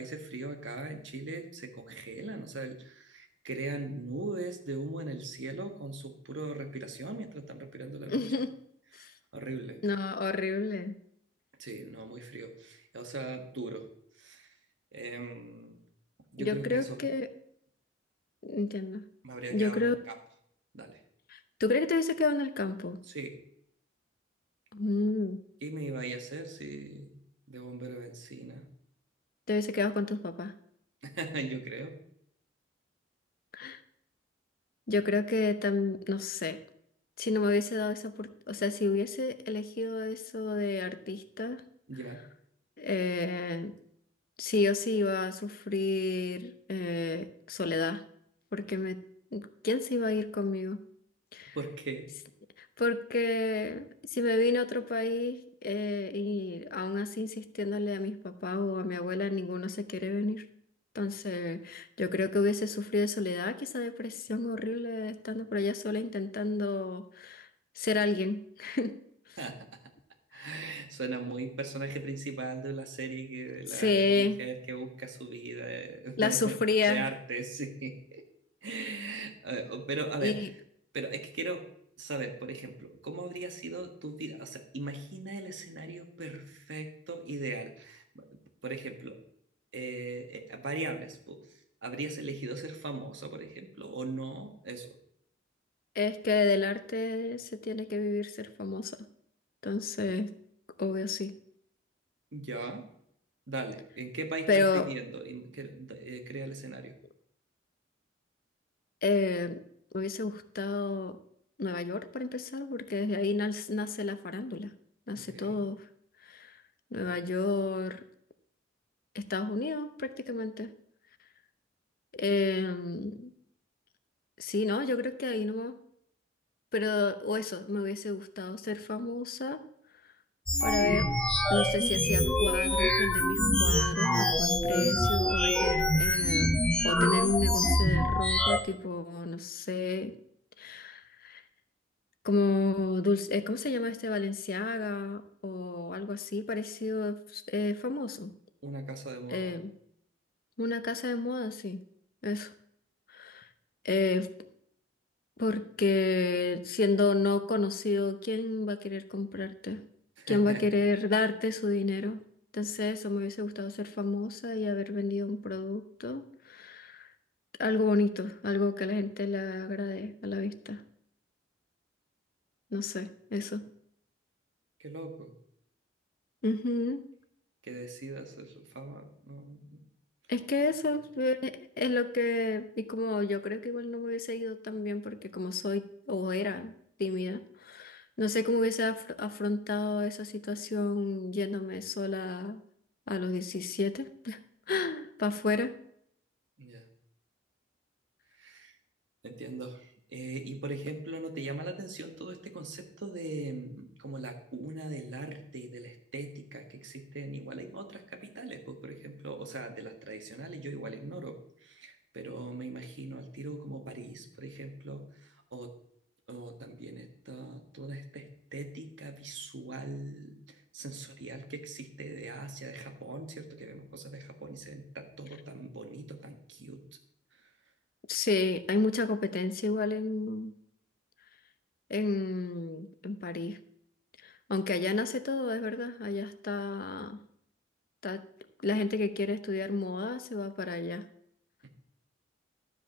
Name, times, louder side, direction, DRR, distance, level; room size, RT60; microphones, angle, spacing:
voice 1, 0.0-8.2 8.9-9.1 9.3-9.8 11.6-13.9 14.2-14.5 14.9-15.8 16.3-17.0 19.2-20.2 20.7-21.0 23.1-23.4 25.6-27.2 27.5-28.6 31.0-31.9 41.9-42.2 51.5-52.1 69.4-69.7 70.3-76.6 76.9-78.2 78.6-80.4 80.9-81.7 82.0-88.3 88.6-89.2 89.7-91.4 91.8-95.0 102.3-102.9 103.5-106.9 115.1-115.6 148.6-149.5 160.2-160.6 174.8-175.3 177.6-179.8 196.6-196.8 198.4-198.7 199.2-215.7 216.3-226.8 241.6-241.7, right 2 dB, 85° right, 6 dB, 1.5 m, -39 dB
voice 2, 8.1-8.5 9.0-9.1 9.8-10.9 16.4-17.3 18.4-19.0 19.5-19.9 21.3-23.0 24.7-25.4 29.5-30.5 33.5-33.8 34.9-36.6 37.2-41.6 42.8-43.7 44.4-48.0 48.5-49.0 49.3-50.8 51.3-51.6 52.6-60.4 60.9-67.5 67.8-68.9 69.3-69.4 70.3-70.5 73.7-74.4 76.2-77.0 78.8-78.9 80.2-80.5 95.9-99.0 99.6-100.3 100.8-101.3 104.5-104.9 109.0-109.6 109.9-111.2 111.6-114.7 115.1-115.8 116.3-116.6 116.9-118.0 119.1-120.7 122.1-123.3 124.4-125.8 126.7-129.6 130.6-131.1 131.5-136.6 136.8-140.2 140.6-141.4 142.2-148.3 149.3-149.7 150.6-151.8 152.2-152.5 153.1-153.5 153.8-154.3 155.4-159.8 160.3-162.2 162.5-167.1 167.6-170.8 172.7-173.6 176.4-177.0 180.3-186.7 187.0-192.6 193.1-194.4 194.7-195.7 228.1-230.5 231.9-233.6 234.2-237.2 238.0-238.2 238.6-241.0, left 3 dB, 55° left, 11 dB, 0.8 m, -31 dB
sound 1, 130.5-138.6, left 1 dB, 5° left, 0.6 m, -26 dB
12.5 x 5.0 x 7.0 m, 0.67 s
head